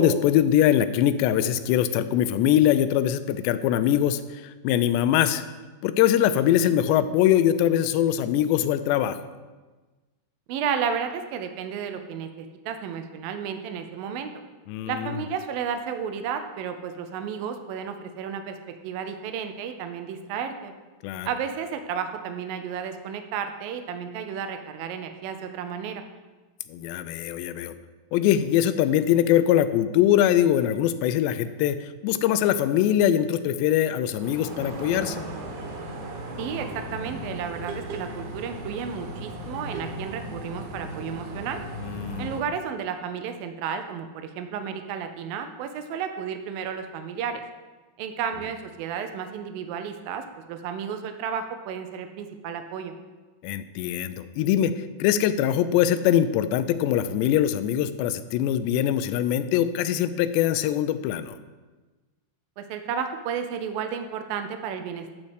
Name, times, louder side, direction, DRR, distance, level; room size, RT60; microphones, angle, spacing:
voice 1, 0.0-5.4 5.8-9.2 14.7-15.2 21.0-21.3 26.7-27.7 28.1-35.2 41.8-42.3 53.4-54.7 55.0-61.4, left 11 dB, 90° left, 12 dB, 2.8 m, -22 dB
voice 2, 10.5-14.3 14.9-18.6 18.8-20.7 21.3-26.0 36.4-41.6 42.2-47.4 48.0-52.9 62.6-65.1, right 7 dB, 85° right, 7 dB, 2.1 m, -32 dB
sound 1, 34.1-42.4, right 1 dB, 60° right, 2.3 m, -36 dB
12.0 x 4.4 x 8.1 m, 1.3 s
omnidirectional pair, 4.9 m